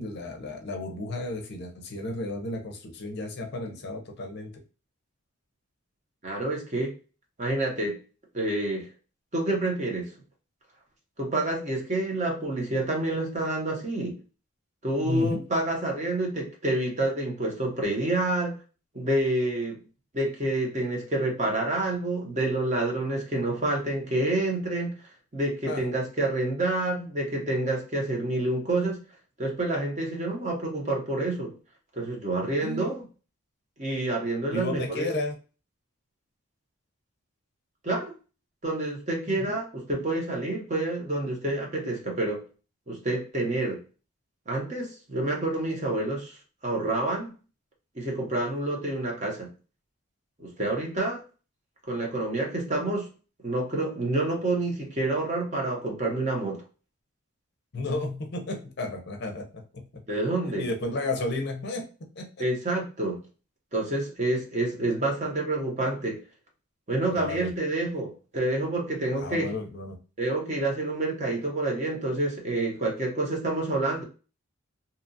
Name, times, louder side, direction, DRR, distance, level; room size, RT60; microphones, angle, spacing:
voice 1, 0.0-4.6 15.0-15.4 25.7-25.8 32.6-32.9 34.5-35.4 39.3-39.6 57.7-60.0 60.6-61.9 62.2-62.3 67.1-67.5 69.2-70.0, left 2 dB, 50° left, 3 dB, 0.6 m, -33 dB
voice 2, 6.2-6.9 7.4-8.0 8.3-8.9 9.3-10.1 11.2-14.2 14.8-18.5 18.9-19.8 20.1-24.9 25.3-29.0 29.4-31.5 31.9-33.0 33.8-35.1 37.8-38.1 38.6-42.4 42.9-43.8 44.5-46.4 46.6-47.3 48.0-49.5 50.4-51.2 51.9-53.1 53.4-56.6 60.1-60.6 62.4-63.2 63.7-66.2 66.9-69.5 70.2-74.0, right 2 dB, 35° right, 0 dB, 0.7 m, -28 dB
2.7 x 2.3 x 2.6 m, 0.34 s
head